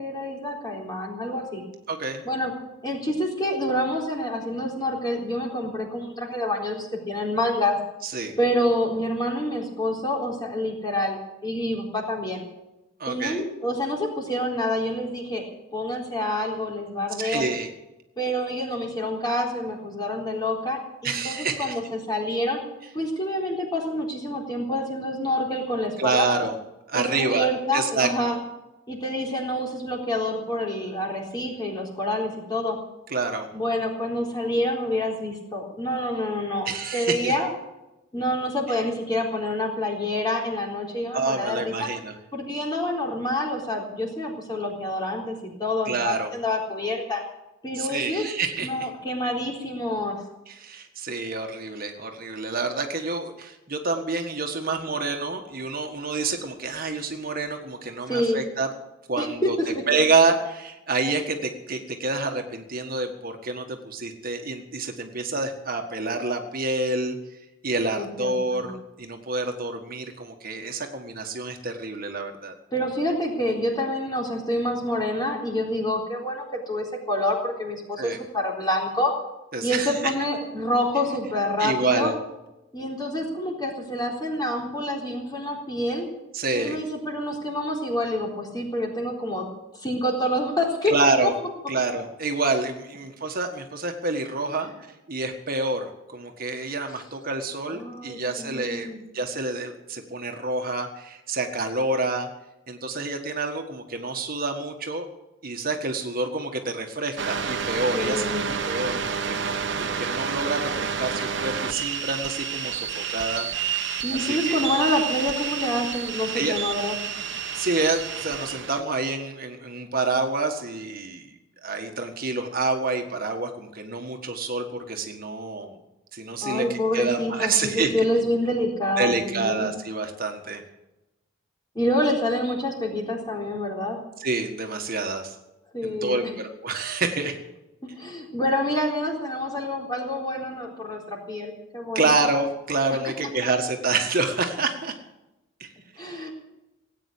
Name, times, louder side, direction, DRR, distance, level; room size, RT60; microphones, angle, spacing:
voice 1, 0.0-1.6 2.2-2.5 2.8-7.8 8.4-12.4 13.1-15.4 15.7-17.5 18.2-22.6 22.9-26.2 26.9-28.4 28.9-32.8 33.5-36.7 36.9-37.5 38.1-41.9 42.3-47.2 47.6-48.3 48.6-50.2 58.1-58.4 59.2-59.7 67.9-68.7 72.7-79.1 79.6-82.1 82.7-86.1 86.5-89.5 89.7-90.9 94.5-94.7 97.7-99.0 107.9-108.5 114.0-117.0 126.4-129.7 131.7-134.0 135.7-136.3 138.0-142.1 146.0-146.3, left 1 dB, 20° left, -1 dB, 3.9 m, -27 dB
voice 2, 1.9-2.2 8.0-8.3 13.0-13.4 17.2-17.7 21.0-21.8 26.0-26.5 26.9-27.5 27.7-28.4 33.1-33.5 36.6-37.3 41.1-42.1 45.9-46.3 47.7-48.9 50.5-58.7 59.1-59.6 59.9-67.2 67.6-72.5 78.0-78.2 79.5-80.1 81.6-82.1 86.3-86.8 90.9-91.3 91.7-94.7 95.1-98.9 99.1-102.3 102.7-105.1 105.4-113.5 114.1-114.6 116.3-116.6 117.5-121.3 121.6-125.8 126.1-128.1 129.0-130.6 134.2-135.4 135.8-137.4 141.9-145.0 145.6-145.7 145.9-146.3, right 3 dB, 50° right, 4 dB, 1.6 m, -27 dB
sound 1, 107.2-118.8, right 7 dB, 65° right, 1.1 m, -29 dB
18.0 x 9.2 x 8.5 m, 0.96 s
head